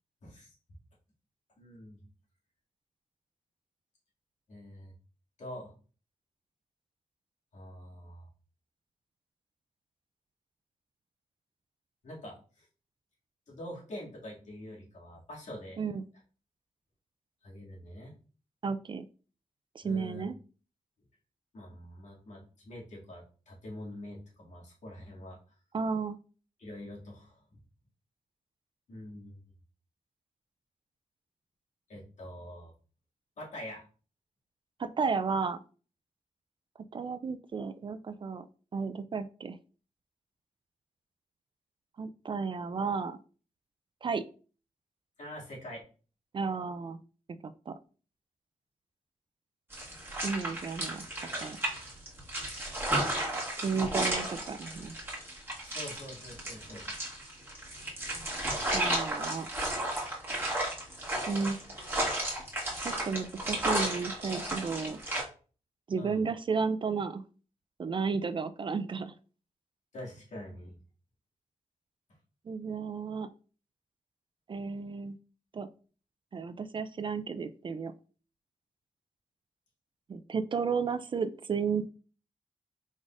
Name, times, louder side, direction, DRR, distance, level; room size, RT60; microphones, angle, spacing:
voice 1, 0.2-0.6 1.6-2.0 4.5-4.9 5.4-5.7 7.5-8.3 12.0-12.7 13.5-15.8 17.4-18.1 19.8-20.3 21.5-25.4 26.6-27.6 28.9-29.4 31.9-32.7 33.4-33.8 45.2-45.8 55.6-57.4 66.0-66.2 69.9-70.7, left 1 dB, 70° left, -4 dB, 2.2 m, -45 dB
voice 2, 18.6-19.1 19.7-20.3 25.7-26.2 34.8-35.6 36.9-38.4 38.7-39.6 42.0-43.2 44.0-44.2 46.3-47.0 47.4-47.7 50.2-51.0 51.4-51.6 53.6-55.0 58.7-59.5 61.3-61.6 62.8-65.0 65.9-67.2 67.8-69.1 72.5-73.3 74.5-75.2 75.5-75.7 76.3-77.9 80.1-81.9, right 5 dB, 40° right, 12 dB, 0.3 m, -33 dB
sound 1, 49.7-65.2, right 1 dB, 15° right, 1.7 m, -33 dB
4.9 x 3.9 x 2.5 m, 0.38 s
wide cardioid pair, 125°, 13 cm